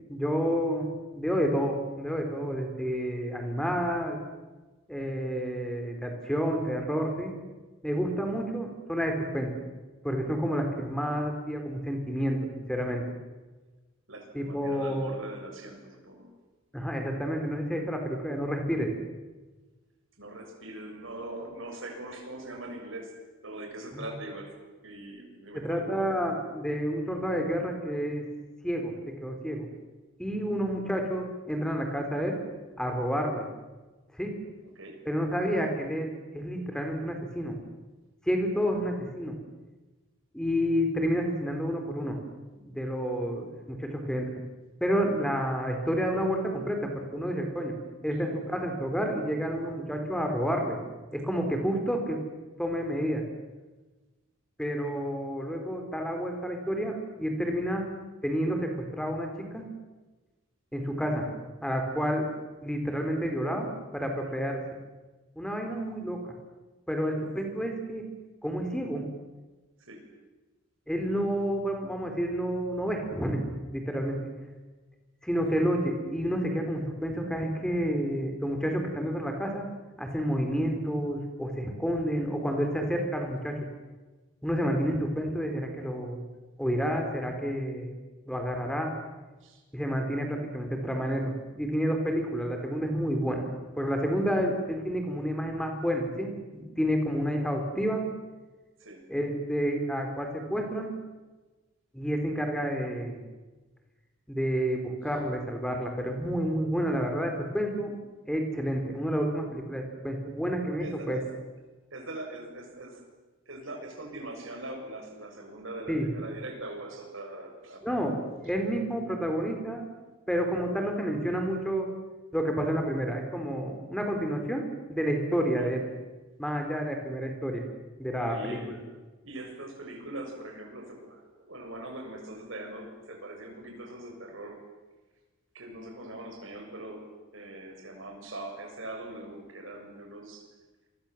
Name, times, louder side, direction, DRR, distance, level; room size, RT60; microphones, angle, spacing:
voice 1, 0.1-4.2 4.9-7.3 7.8-9.6 10.0-13.0 14.3-15.1 16.7-18.9 23.9-24.1 25.5-28.3 28.6-29.7 30.2-32.4 32.8-33.5 34.2-34.3 35.1-37.6 38.3-39.4 40.3-42.2 42.6-44.3 44.8-47.8 48.0-50.8 51.1-52.2 52.6-53.2 54.6-57.9 58.2-59.6 60.7-61.3 61.6-62.3 62.6-64.6 65.4-66.2 66.9-68.1 68.4-69.1 70.9-73.5 73.7-74.3 75.2-79.7 80.0-83.6 84.4-86.2 86.6-87.9 88.3-88.9 89.7-93.5 93.8-98.0 99.1-100.9 101.9-103.2 104.3-108.0 108.3-111.2 115.9-116.1 117.8-119.9 120.3-121.9 122.3-125.8 126.4-127.6 128.0-128.8, equal, 5° left, 3 dB, 4.3 m, -30 dB
voice 2, 14.1-16.3 20.2-23.1 23.4-24.6 24.8-26.1 34.7-35.0 67.0-67.3 69.8-70.1 89.4-89.6 98.8-99.0 110.8-111.3 111.9-113.0 113.4-118.0 125.5-125.7 128.3-128.7 129.2-134.6 135.5-140.5, right 1 dB, 65° right, 3 dB, 6.8 m, -42 dB
28.5 x 24.0 x 7.7 m, 1.2 s
head